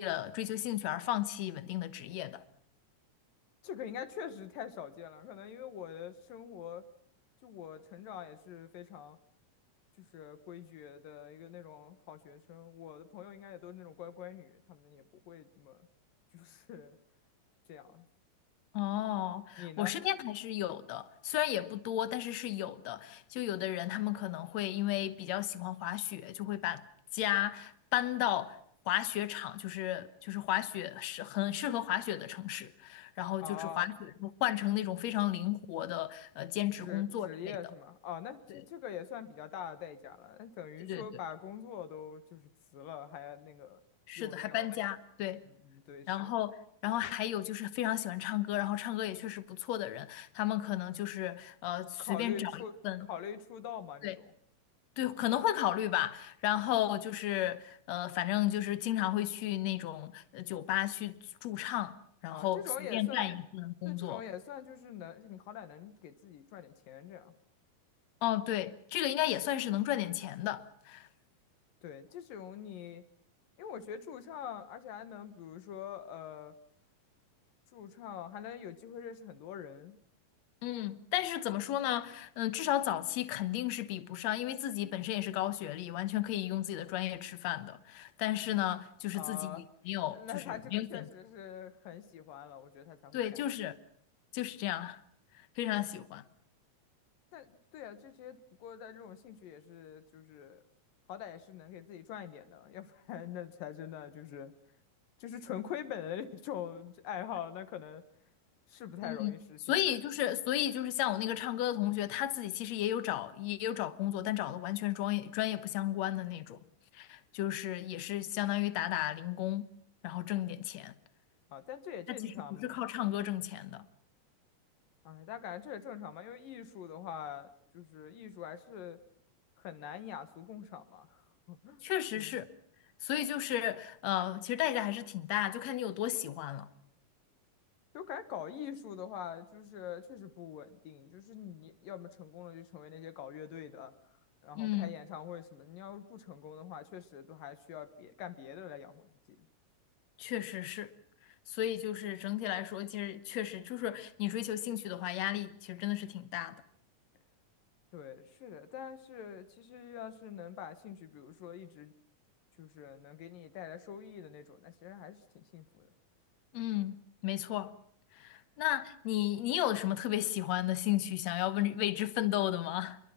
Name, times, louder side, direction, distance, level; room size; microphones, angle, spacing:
voice 1, 0.0-2.4 18.7-26.8 27.1-28.6 28.9-37.6 38.5-38.6 40.9-41.1 44.1-45.4 46.1-46.5 46.8-53.1 54.0-54.2 55.0-62.0 62.2-62.6 62.9-64.2 68.2-71.1 80.6-91.0 93.1-93.7 94.3-95.0 95.6-96.2 109.0-109.3 109.7-116.6 116.9-119.7 120.0-120.9 122.2-123.9 131.8-132.5 133.0-136.7 144.6-144.9 150.2-150.9 151.5-156.6 166.5-166.9 167.2-167.7 168.1-173.0, left 13 dB, 60° left, 2.1 m, -34 dB
voice 2, 3.6-6.9 7.4-9.2 10.0-15.8 16.3-17.0 17.7-18.1 19.6-20.0 33.4-33.9 36.8-43.8 44.2-44.7 45.5-46.3 52.0-52.8 53.1-54.3 62.3-63.3 63.8-67.3 71.8-73.0 73.6-76.6 77.7-80.0 89.1-89.7 90.1-93.2 97.3-100.6 101.1-104.5 105.2-108.0 108.7-109.8 121.5-122.7 125.0-129.0 129.6-131.8 132.2-132.4 137.9-144.0 144.4-149.1 157.9-161.9 162.6-165.9, left 9 dB, 80° left, 3.2 m, -44 dB
27.5 x 23.0 x 5.9 m
omnidirectional pair, 3.9 m